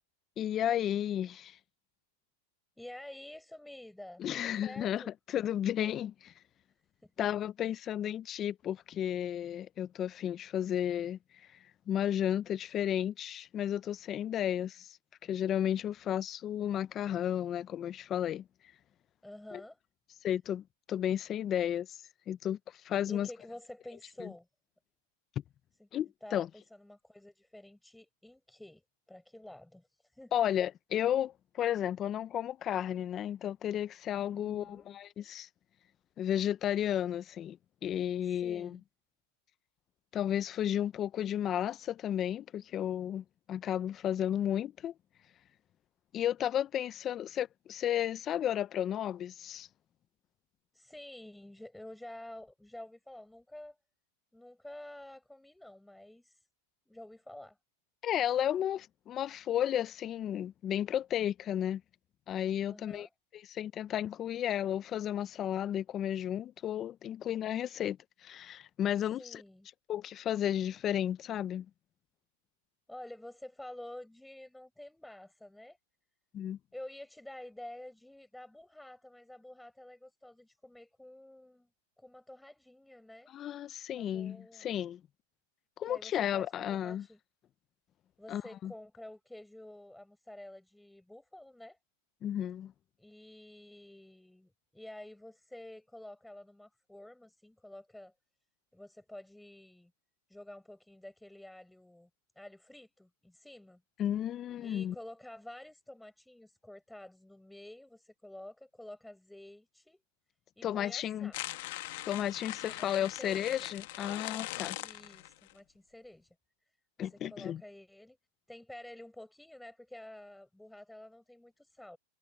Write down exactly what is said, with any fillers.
E aí? E aí, sumida? Tudo certo? Tudo bem? Tava pensando em ti, porque eu tô a fim de fazer uma janta diferente, mas eu tô sem ideias, porque geralmente eu faço macarrão, né, como eu te falei. Aham. Sei, tô, tô bem sem ideias. E tu faz E o umas que que coisas você diferentes, né? pensou? Você tá Então, pensando uma coisa diferente em quê? Pra que lado? olha, eu, por exemplo, eu não como carne, né? Então teria que ser algo Uhum. mais vegetariano, assim. E Sim. talvez fugir um pouco de massa também, porque eu acabo fazendo muita. E eu tava pensando, você sabe Ora Pronobis? Sim, já- eu já já ouvi falar. Eu nunca nunca comi não, mas já ouvi falar. É, ela é uma, uma folha, assim, bem proteica, né? Aí eu também Aham. pensei em tentar incluir ela, ou fazer uma salada e comer junto, ou incluir na receita. Mas eu não sei, Sim. tipo, o que fazer de diferente, sabe? Olha, você falou de não ter massa, né? Hum. Eu ia te dar a ideia de da burrata, mas a burrata ela é gostosa de comer com, com uma torradinha, né? Ah, sim, Como sim. que Como aí que você é faz com a... tomate. Você a- compra o queijo, a mussarela de búfalo, né? uhum. E e aí você coloca ela numa forma assim, coloca, você pode jogar um pouquinho daquele alho alho frito em cima. E Hum, colocar vários tomatinhos cortados no meio, você coloca, coloca azeite e põe tomatinho, assar. tomatinho que você fala é o Tomatinho cereja. cereja? Ah, tá. Isso, tomatinho cereja. Você coloca ele, tempera ele um pouquinho, né? Porque a burrata ela não tem muito sal.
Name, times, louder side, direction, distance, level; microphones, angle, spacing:
voice 1, 0.4-1.6 4.2-6.3 7.2-11.2 11.9-15.0 15.2-18.4 19.5-19.6 20.2-21.9 22.3-22.6 22.8-23.3 24.2-24.3 25.9-26.5 30.3-35.5 36.2-37.6 37.8-38.8 40.1-44.9 46.1-49.7 58.0-61.8 62.3-63.1 63.3-68.0 68.2-69.4 69.9-71.7 76.3-76.6 83.3-85.0 85.8-87.1 88.3-88.7 92.2-92.7 104.0-104.9 110.6-111.3 112.1-114.8 117.0-117.6, left 10 dB, 30° left, 0.8 m, -33 dB
voice 2, 2.8-5.1 7.0-7.1 7.6-7.7 14.5-14.7 19.2-19.8 23.1-24.5 25.8-25.9 26.2-28.8 29.1-30.4 34.3-34.9 38.2-38.8 50.7-53.8 54.3-56.4 56.9-57.6 62.6-63.1 69.2-69.7 72.9-75.8 76.7-81.7 82.0-83.3 84.0-84.7 85.9-87.2 88.2-91.8 93.0-98.1 98.7-99.9 100.3-102.1 102.4-103.8 104.6-110.0 110.6-111.4 112.7-113.7 114.8-116.4 117.0-118.2 118.5-122.0, left 1 dB, 5° left, 5.5 m, -50 dB
Ocean Drum Rolling Felt A, 111.3-115.5, left 19 dB, 60° left, 1.6 m, -41 dB
hypercardioid pair, 130°, 0 cm